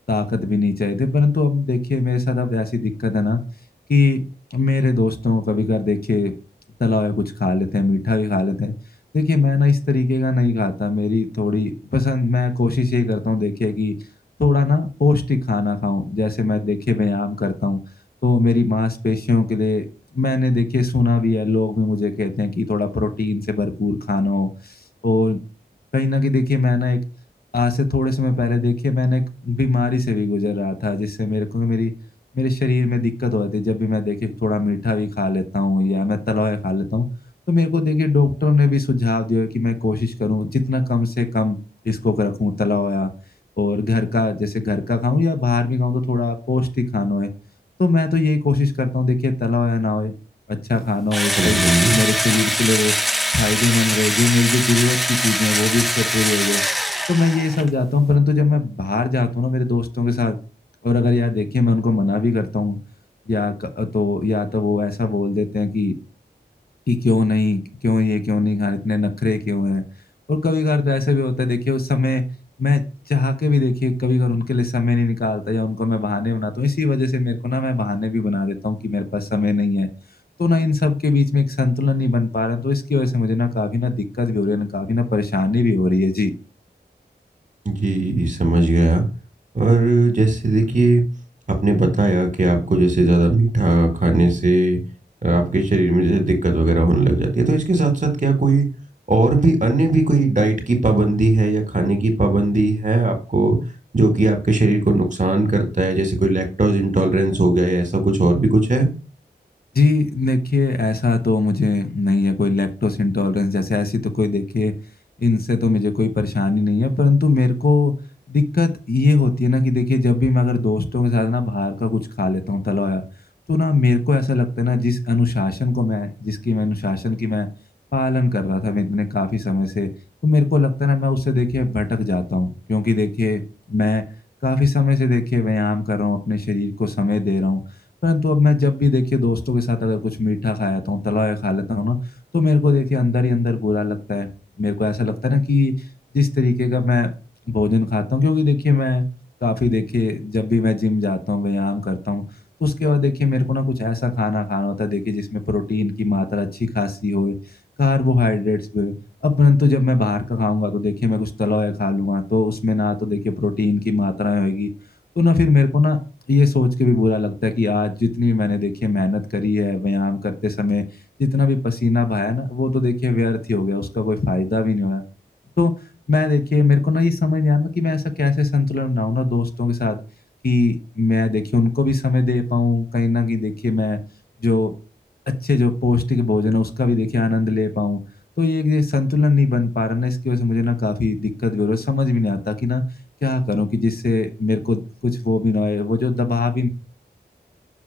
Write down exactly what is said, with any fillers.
ताकत भी नहीं चाहिए थी। परंतु अब देखिए मेरे साथ अब ऐसी दिक्कत है ना कि मेरे दोस्तों को कभी-कभार देखिए तला हुआ कुछ खा लेते हैं, मीठा भी खा लेते हैं। देखिए मैं ना इस तरीके का नहीं खाता, मेरी थोड़ी पसंद मैं कोशिश यही करता हूँ देखिए कि थोड़ा ना पौष्टिक खाना खाऊँ। जैसे मैं देखिए व्यायाम करता हूँ, तो मेरी मांसपेशियों के लिए मैंने देखिए सुना भी है, लोग भी मुझे कहते हैं कि थोड़ा प्रोटीन से भरपूर खाना हो। और कहीं न कहीं देखिए मैं ना एक आज से थोड़े समय पहले देखिए मैंने एक बीमारी से भी गुज़र रहा था, जिससे मेरे को मेरी मेरे शरीर में दिक्कत हो रही थी। जब भी मैं देखिए थोड़ा मीठा भी खा लेता हूँ या मैं तला हुआ खा लेता हूँ, तो मेरे को देखिए डॉक्टरों ने भी सुझाव दिया है कि मैं कोशिश करूँ जितना कम से कम इसको क रखूँ तला हुआ, और घर का जैसे घर का खाऊँ या बाहर भी खाऊँ तो थोड़ा पौष्टिक खाना होए। तो मैं तो यही कोशिश करता हूँ देखिए तला हुआ ना होए, अच्छा खाना होए, थोड़े मेरे शरीर के लिए वो फ़ायदेमंद रहे, जो मेरी जो ज़रूरत की चीज़ें हैं वो भी उससे पूरी हो जाए। तो मैं ये सब चाहता हूँ, परंतु जब मैं बाहर जाता हूँ ना मेरे दोस्तों के साथ, और अगर यार देखिए मैं उनको मना भी करता हूँ, या क तो या तो वो ऐसा बोल देते हैं कि कि क्यों नहीं, क्यों ये क्यों नहीं खाना, इतने नखरे क्यों हैं? और कभी-कभार तो ऐसा भी होता है देखिए उस समय मैं चाह के भी देखिए कभी-कभार उनके लिए समय नहीं निकालता, या उनको मैं बहाने बनाता हूँ। इसी वजह से मेरे को ना मैं बहाने भी बना देता हूँ कि मेरे पास समय नहीं है। तो ना इन सब के बीच में एक संतुलन नहीं बन पा रहा है, तो इसकी वजह से मुझे ना काफ़ी ना दिक्कत भी हो रही है, ना काफ़ी ना परेशानी भी हो रही है। जी। जी, समझ गया। और जैसे देखिए आपने बताया कि आपको जैसे ज़्यादा मीठा खाने से अ, आपके शरीर में जैसे दिक्कत वग़ैरह होने लग जाती है। तो इसके साथ-साथ क्या कोई और भी अन्य भी कोई डाइट की पाबंदी है या खाने की पाबंदी है आपको, जो कि आपके शरीर को नुकसान करता है? जैसे कोई लैक्टोज़ इंटॉलरेंस हो गया या ऐसा कुछ और भी कुछ है? जी, देखिए ऐसा तो मुझे नहीं है कोई लैक्टोज़ इंटॉलरेंस जैसे, ऐसी तो कोई देखिए इनसे तो मुझे कोई परेशानी नहीं है। परंतु मेरे को दिक्कत ये होती है ना कि देखिए जब भी मैं अगर दोस्तों के साथ ना बाहर का कुछ खा लेता हूँ तला हुआ, तो ना मेरे को ऐसा लगता है ना जिस अनुशासन को मैं जिसकी मैं अनुशासन की मैं पालन कर रहा था मैं इतने काफ़ी समय से, तो मेरे को लगता है ना मैं उससे देखिए भटक जाता हूँ। क्योंकि देखिए मैं काफ़ी समय से देखिए व्यायाम कर रहा हूँ, अपने शरीर को समय दे रहा हूँ। परंतु अब मैं जब भी देखिए दोस्तों के साथ अगर कुछ मीठा खा जाता हूँ, तला हुआ खा लेता हूँ ना, तो मेरे को देखिए अंदर ही अंदर बुरा लगता है। मेरे को ऐसा लगता है ना कि जिस तरीके का मैं भोजन खाता हूँ, क्योंकि देखिए मैं काफ़ी देखिए जब भी मैं जिम जाता हूँ, व्यायाम करता हूँ, तो उसके बाद देखिए मेरे को ना कुछ ऐसा खाना खाना होता है देखिए जिसमें प्रोटीन की मात्रा अच्छी खासी होए, कार्बोहाइड्रेट्स भी होए। अब परंतु जब मैं बाहर का खाऊँगा तो देखिए मैं कुछ तला हुआ खा लूँगा, तो उसमें ना तो देखिए प्रोटीन की मात्राएँ होएगी, तो ना फिर मेरे को ना ये सोच के भी बुरा लगता है कि आज जितनी मैंने देखिए मेहनत करी है व्यायाम करते समय, जितना भी पसीना बहाया ना, वो तो देखिए व्यर्थ ही हो गया, उसका कोई फ़ायदा भी नहीं हुआ। तो मैं देखिए मेरे को ना ये समझ नहीं आ रहा कि मैं ऐसा कैसे संतुलन बनाऊँ ना दोस्तों के साथ, कि मैं देखिए उनको भी समय दे पाऊँ, कहीं न कहीं देखिए मैं जो अच्छे जो पौष्टिक भोजन है उसका भी देखिए आनंद ले पाऊँ। तो ये ये संतुलन नहीं बन पा रहा ना, इसकी वजह से मुझे ना काफ़ी दिक्कत भी हो रही है। समझ भी नहीं आता कि ना क्या करूँ कि जिससे मेरे को कुछ वो भी ना होए, वो जो दबाव भी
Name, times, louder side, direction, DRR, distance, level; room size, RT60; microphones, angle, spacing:
voice 1, 0.1-3.4 3.9-4.2 4.5-6.3 6.8-8.7 9.1-13.9 14.4-17.8 18.2-19.8 20.1-24.7 25.0-25.4 25.9-27.0 27.5-31.9 32.3-37.1 37.5-41.6 41.8-43.1 43.6-47.3 47.8-50.1 50.5-52.9 53.3-56.6 57.1-60.4 60.8-62.8 63.3-66.0 66.9-69.8 70.3-72.3 72.6-79.9 80.4-86.3 109.7-114.7 115.2-118.0 118.3-123.1 123.5-127.5 127.9-129.9 130.2-133.4 133.7-134.1 134.4-137.6 138.0-142.0 142.3-144.3 144.6-145.8 146.1-147.1 147.5-149.1 149.4-152.2 152.6-157.4 157.8-158.9 159.2-164.7 165.2-166.0 166.3-170.8 171.2-175.0 175.6-175.7 176.1-180.0 180.4-184.0 184.4-184.7 185.3-188.0 188.4-192.8 193.2-196.7, left 3 dB, 60° left, 7 dB, 1.0 m, -20 dB
Engine / Drill, 51.1-57.7, equal, ahead, 0.5 m, -22 dB
voice 2, 51.4-52.0 87.7-89.1 89.5-91.0 91.6-94.8 95.2-98.7 99.1-103.6 103.9-108.9, right 2 dB, 45° right, 5 dB, 1.8 m, -18 dB
5.7 x 4.8 x 5.7 m, 0.33 s
wide cardioid pair, 65°, 18 cm